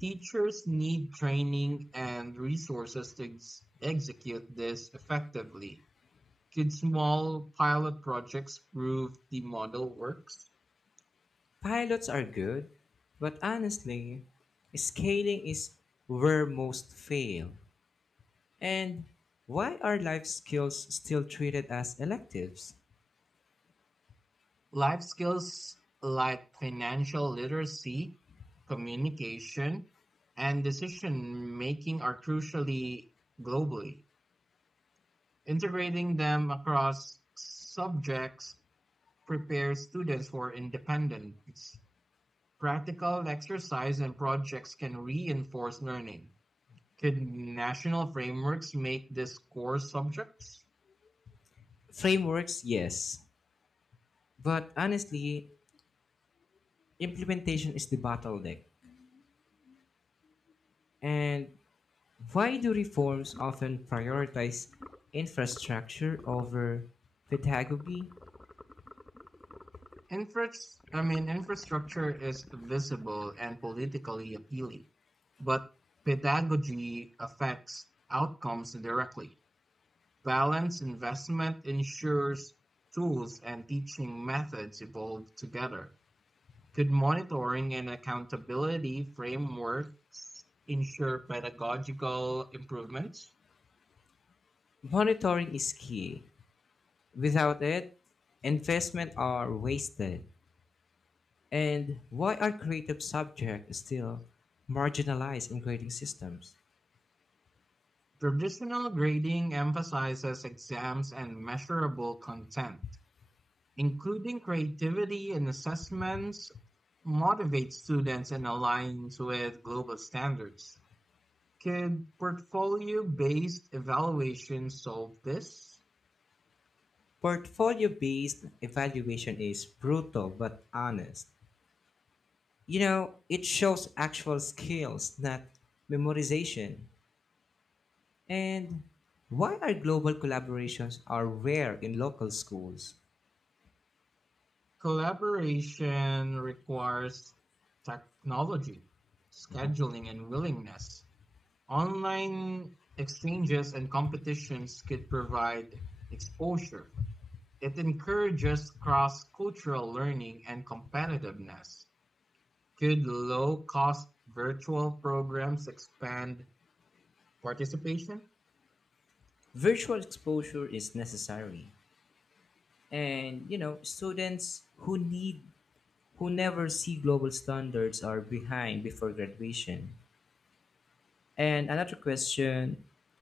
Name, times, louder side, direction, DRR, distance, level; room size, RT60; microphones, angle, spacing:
voice 1, 0.0-5.8 6.5-10.4 24.7-25.7 26.0-28.1 28.7-29.8 30.4-33.0 33.4-34.0 35.5-38.5 39.3-41.8 42.6-46.3 47.0-50.6 70.1-74.8 75.4-75.6 76.1-77.8 78.1-79.3 80.2-82.5 82.9-85.9 86.7-90.2 90.7-93.3 108.2-112.8 113.8-116.5 117.0-120.7 121.6-125.8 144.8-147.2 147.8-148.0 148.2-148.8 149.3-151.0 151.7-152.7 153.0-155.8 156.1-156.8 157.6-161.8 162.8-164.0 164.3-166.4 167.4-168.2, right 1 dB, 20° right, 13 dB, 1.0 m, -33 dB
voice 2, 11.6-12.7 13.2-14.2 14.7-15.7 16.1-17.6 18.6-19.0 19.5-22.7 51.9-53.2 54.4-55.4 57.0-58.6 58.8-59.1 59.7-59.8 61.0-61.5 62.2-64.6 65.1-66.8 67.3-68.1 94.8-96.2 97.1-97.8 98.4-100.2 101.5-104.2 104.7-106.5 127.2-131.2 132.7-135.4 135.9-136.9 138.3-138.8 139.3-142.9 149.6-149.7 156.2-156.3 157.0-157.1 158.4-158.5 158.8-158.9 169.5-171.7 172.9-175.4 176.2-179.9 181.4-182.8, left 5 dB, 75° left, 13 dB, 0.9 m, -32 dB
sound 1, 63.3-63.6 64.1-64.4 64.7-65.0 65.5-65.9 66.1-66.6 67.3-70.1 70.8-73.6, left 2 dB, 20° left, 0.8 m, -52 dB
13.0 x 13.0 x 2.7 m, 0.31 s
wide cardioid pair, 95°, 0 cm